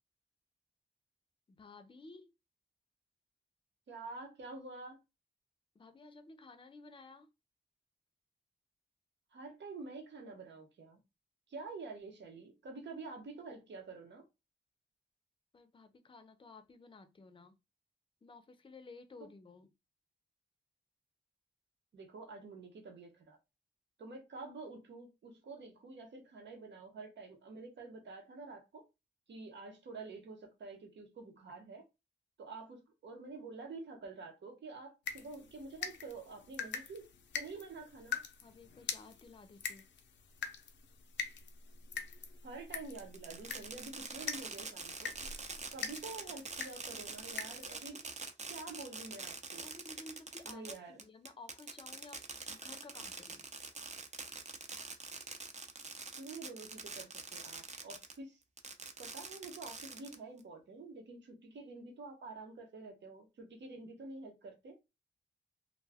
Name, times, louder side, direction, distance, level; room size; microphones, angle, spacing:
voice 1, 1.5-2.3 5.7-7.3 15.5-17.6 18.2-19.7 38.4-39.8 49.5-52.2 52.5-53.5, left 3 dB, 30° left, 0.5 m, -54 dB
voice 2, 3.9-5.0 9.3-11.0 11.5-14.3 21.9-23.4 24.0-28.8 29.3-31.8 32.4-37.1 37.3-38.2 42.4-45.1 45.7-48.0 48.5-49.6 50.4-51.0 56.2-58.4 59.0-64.8, right 3 dB, 80° right, 0.9 m, -48 dB
sound 1, 35.1-47.8, left 6 dB, 85° left, 0.5 m, -44 dB
Fireworks, 43.0-58.2 58.6-60.4, right 4 dB, 40° right, 0.5 m, -45 dB
2.4 x 2.2 x 3.4 m
cardioid pair, 80°, 18 cm